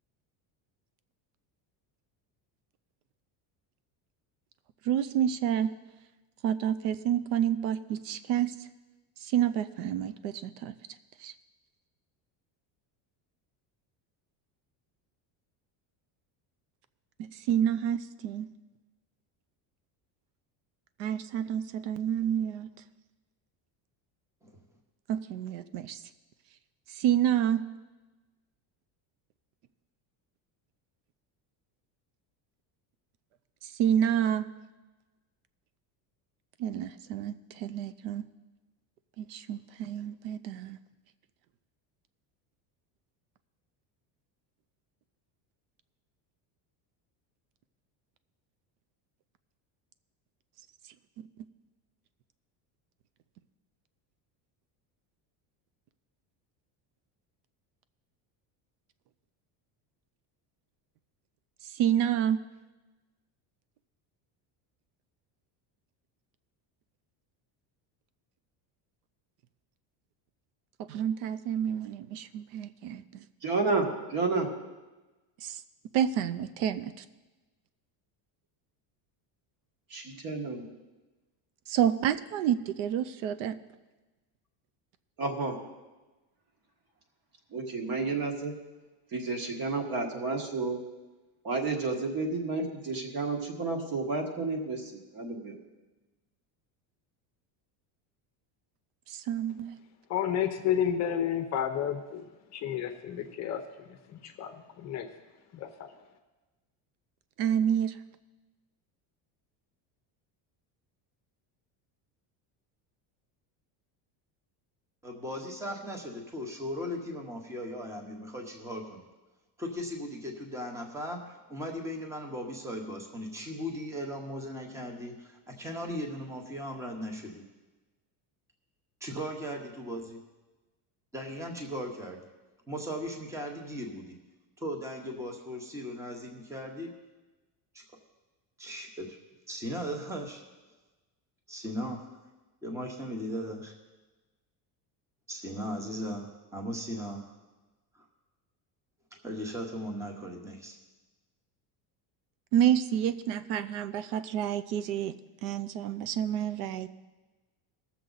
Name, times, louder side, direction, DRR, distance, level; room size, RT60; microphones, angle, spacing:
voice 1, 4.9-5.7 6.4-8.6 9.2-10.7 11.2-11.3 17.2-18.5 21.0-22.7 25.1-26.0 26.9-27.6 33.8-34.5 36.6-38.2 39.2-40.8 51.2-51.3 61.7-62.4 70.9-73.0 75.4-75.6 75.9-77.0 81.7-83.6 99.1-99.7 107.4-107.9 152.5-155.1 155.4-156.9, right 10 dB, 85° right, 13 dB, 0.7 m, -29 dB
voice 2, 73.4-74.5 79.9-80.7 85.2-85.6 87.5-88.5 89.1-90.8 91.4-95.6, right 3 dB, 45° right, 3 dB, 1.6 m, -31 dB
voice 3, 100.1-102.2 102.5-105.1 105.5-105.9, left 9 dB, 35° left, 7 dB, 0.7 m, -31 dB
voice 4, 115.0-119.0 119.6-127.4 129.0-130.2 131.1-132.3 132.7-134.2 134.6-136.9 137.7-137.8 138.6-139.2 139.5-140.4 141.5-142.1 142.6-143.7 145.3-147.4 149.1-150.8, equal, 5° right, 3 dB, 0.8 m, -37 dB
18.5 x 7.0 x 3.9 m, 1.2 s
cardioid pair, 165°, 48 cm